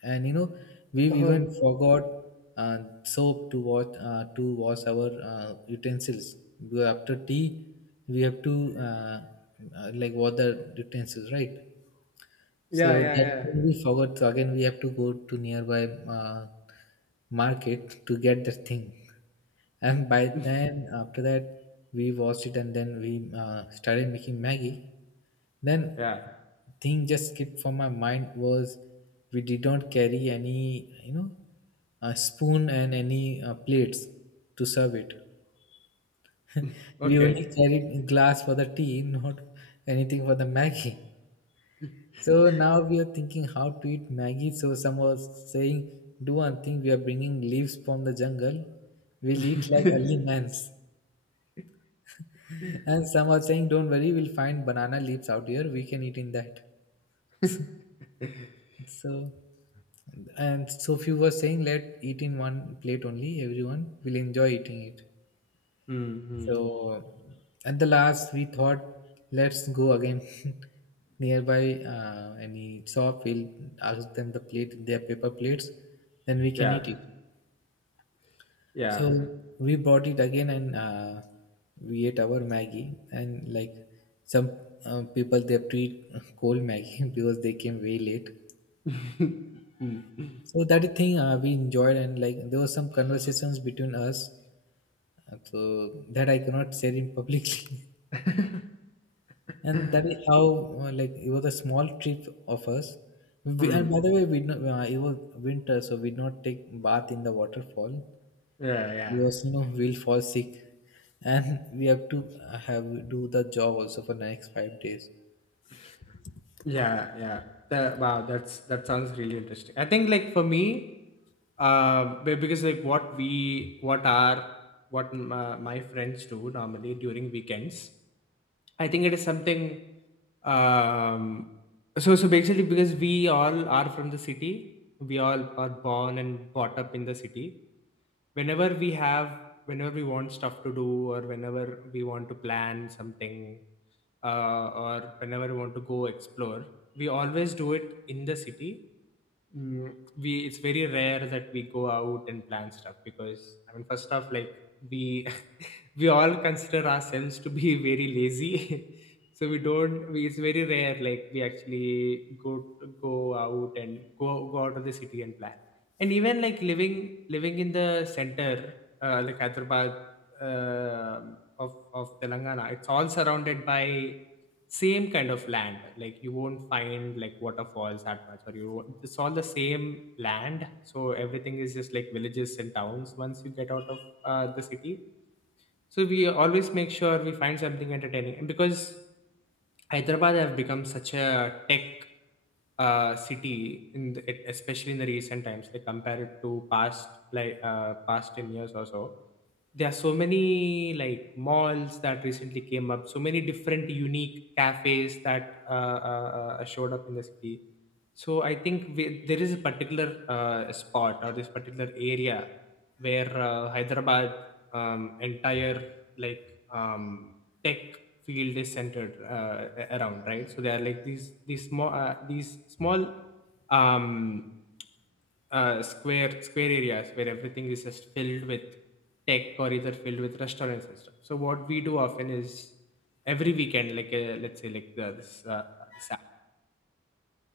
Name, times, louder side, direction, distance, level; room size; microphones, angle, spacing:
voice 1, 0.0-0.5 0.9-2.1 2.6-6.3 6.6-7.5 8.1-9.3 9.6-11.5 12.8-16.5 17.3-18.9 19.8-21.5 21.9-24.8 25.6-25.9 26.8-28.7 29.3-31.4 32.0-34.0 34.6-35.1 36.5-39.4 39.9-41.0 42.2-45.2 45.5-45.9 46.2-48.7 49.2-50.6 52.5-56.5 59.0-59.3 60.1-64.9 66.5-67.0 67.6-68.8 69.3-70.6 71.2-75.7 76.3-77.0 79.0-79.3 79.6-81.2 81.8-83.7 84.3-84.5 84.8-88.2 90.5-94.3 95.3-97.6 99.6-102.2 102.5-102.9 103.4-108.0 109.1-110.5 111.2-115.1 235.9-236.1, left 3 dB, 85° left, 0.9 m, -27 dB
voice 2, 1.1-1.4 12.7-13.4 20.3-20.5 26.0-26.4 36.6-36.7 37.0-37.4 41.8-42.6 49.4-50.0 51.6-51.7 52.6-52.9 57.4-57.7 58.2-58.5 65.9-66.5 76.6-76.9 78.7-79.1 88.9-90.4 98.1-98.7 99.5-100.0 103.6-103.9 108.6-109.2 115.7-116.0 116.6-121.0 121.6-127.9 128.8-129.9 130.4-131.5 132.0-137.6 138.4-143.6 144.2-146.7 147.0-148.8 149.5-152.9 153.2-154.5 154.8-159.1 159.4-165.6 166.0-168.7 169.0-174.2 174.7-185.0 185.9-188.9 189.9-192.1 192.8-199.2 199.7-207.6 208.2-212.5 213.0-215.9 216.2-216.4 216.7-217.3 217.6-218.0 218.3-223.2 223.7-224.6 225.5-228.7 229.3-231.0 231.3-232.7 233.3-235.7 236.1-236.2, left 2 dB, 30° left, 0.8 m, -29 dB
20.5 x 15.0 x 9.9 m
head